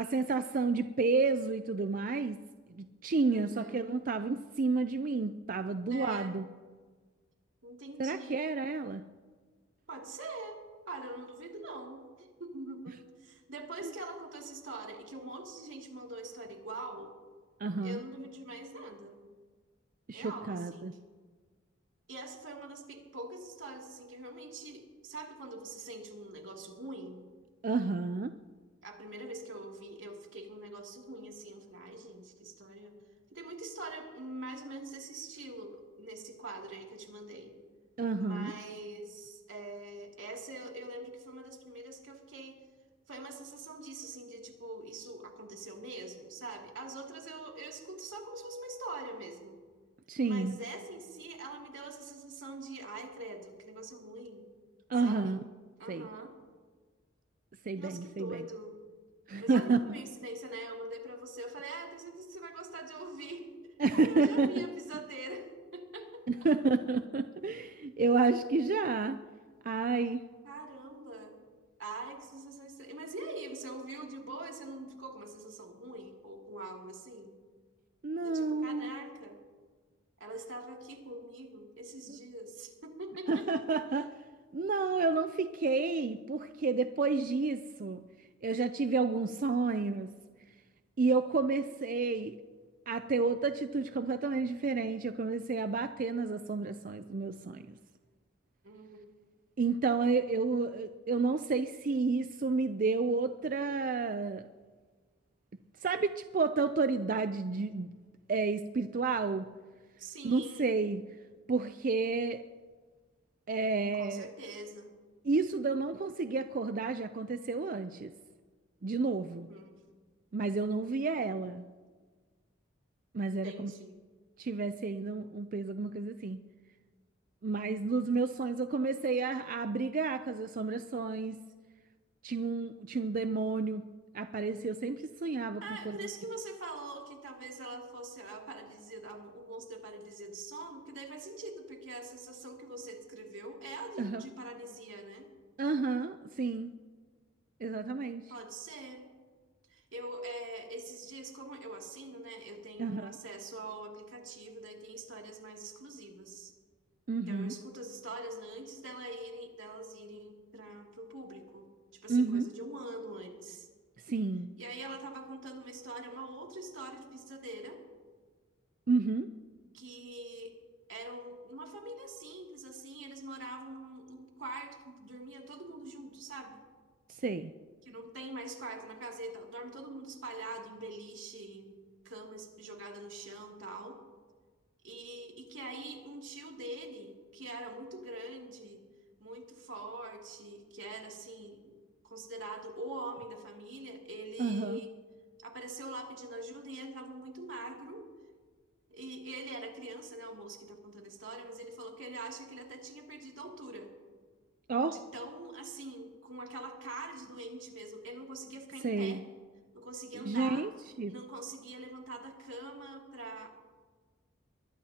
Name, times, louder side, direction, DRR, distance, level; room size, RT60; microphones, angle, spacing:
voice 1, 0.0-2.4 2.7-6.4 8.0-9.0 13.8-13.9 17.6-18.0 20.1-20.9 27.6-28.3 38.0-38.5 50.1-50.6 54.9-55.4 55.9-56.1 57.7-58.4 59.3-59.8 63.8-64.6 66.3-69.2 69.6-70.2 78.0-78.9 83.3-84.1 84.5-88.0 88.4-90.1 91.0-92.4 92.9-97.6 99.6-104.5 105.8-107.9 108.3-109.4 110.2-111.0 111.5-112.4 113.5-114.3 115.2-118.1 118.8-119.5 120.3-121.6 123.1-123.7 124.4-126.4 127.4-131.4 132.2-133.8 134.1-136.0 144.0-144.2 145.6-146.7 147.6-148.3 152.8-153.2 157.1-157.5 162.1-162.5 164.1-164.5 168.9-169.3 177.1-177.5 194.4-194.8 204.7-205.0 208.8-209.2 210.2-210.7 211.0-211.1, right 4 dB, 45° right, 9 dB, 0.5 m, -31 dB
voice 2, 3.3-3.8 5.9-6.4 7.6-8.4 9.9-17.2 17.8-19.2 20.1-21.0 22.1-27.2 28.8-32.9 33.3-37.5 38.2-42.6 43.1-49.6 50.2-54.5 55.0-55.4 55.8-56.3 57.7-58.8 59.4-63.5 63.9-66.5 68.4-68.5 70.4-71.5 71.8-77.4 78.2-79.4 80.2-83.5 98.6-99.0 110.0-110.8 113.9-114.9 119.3-119.8 123.4-124.0 135.6-145.3 148.3-149.1 149.7-156.5 157.3-161.7 161.9-163.7 164.6-167.8 169.7-170.6 170.9-176.6 177.8-181.7 182.0-184.0 184.8-188.8 189.2-191.8 192.0-194.9 195.4-198.1 198.9-203.9 204.9-209.2 209.7-210.7 211.1-213.5, right 2 dB, 85° right, 0 dB, 2.7 m, -44 dB
23.5 x 20.5 x 2.9 m, 1.5 s
head